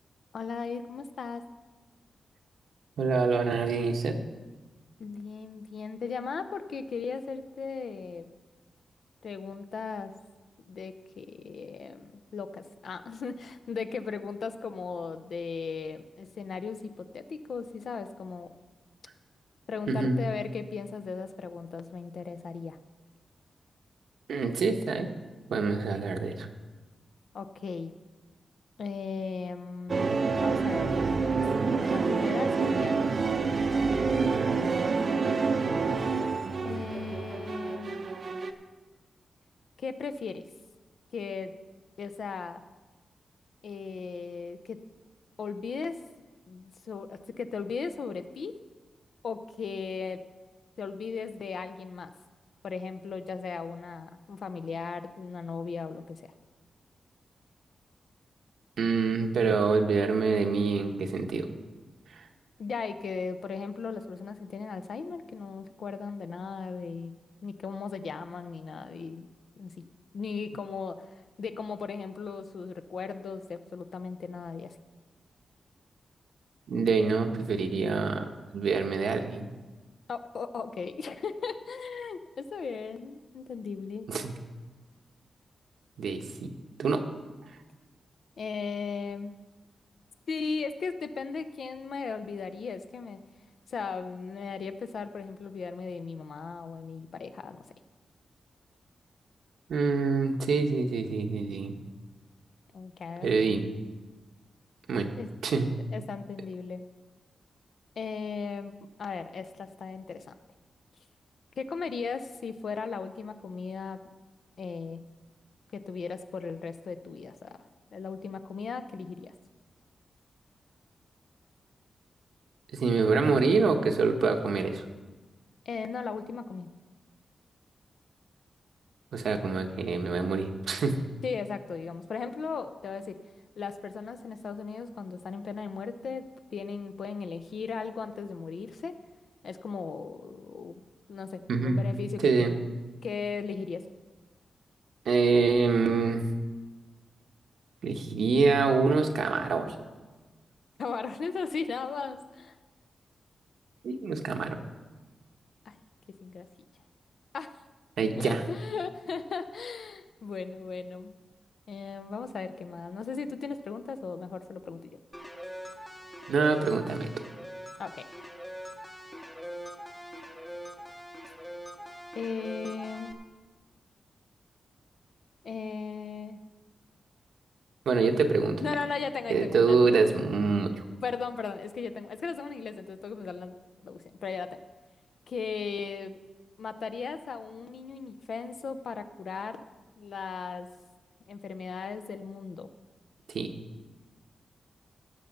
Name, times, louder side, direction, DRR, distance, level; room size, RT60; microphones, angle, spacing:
voice 1, 0.3-1.4 5.0-8.3 9.2-10.1 10.7-18.5 19.7-22.8 27.3-27.9 28.8-30.9 31.9-33.0 36.6-38.1 39.8-40.4 41.1-41.5 42.0-42.6 43.6-44.8 45.4-45.9 46.5-48.5 49.2-50.2 50.8-52.1 52.6-56.3 62.6-67.1 67.4-69.3 69.6-69.7 70.1-74.7 80.1-84.1 88.4-89.4 90.3-93.2 93.7-97.6 102.7-103.6 105.2-105.3 105.9-106.8 108.0-108.7 109.0-110.3 111.6-114.0 114.6-115.0 115.7-117.6 117.9-119.3 125.7-126.7 131.2-133.1 133.6-136.2 136.5-138.9 139.4-140.8 141.1-142.7 143.0-143.8 150.8-152.6 155.7-155.8 156.2-156.5 157.3-157.5 158.2-161.1 161.7-164.9 167.8-168.0 172.1-173.1 175.4-176.4 178.6-179.9 181.0-183.5 183.8-184.6 185.3-186.2 186.6-189.6 190.0-190.7 191.3-192.7, left 5 dB, 60° left, 10 dB, 0.6 m, -37 dB
voice 2, 3.0-4.2 19.9-20.2 24.3-25.1 25.5-26.5 58.8-61.5 62.2-62.3 76.7-79.5 84.1-84.3 86.0-86.5 86.8-87.0 99.7-101.8 103.2-103.6 104.9-105.1 105.4-105.7 122.7-124.8 129.1-130.9 141.5-141.8 142.2-142.5 145.0-146.3 147.8-149.7 153.8-154.6 158.0-158.4 166.3-167.1 177.9-178.6 179.3-180.8 193.3-193.5, right 4 dB, 85° right, 5 dB, 1.1 m, -26 dB
sound 1, 29.9-38.5, right 4 dB, 45° right, 0.7 m, -27 dB
sound 2, 165.1-173.1, equal, 5° left, 0.8 m, -43 dB
16.5 x 6.9 x 5.3 m, 1.2 s
wide cardioid pair, 175°, 0 cm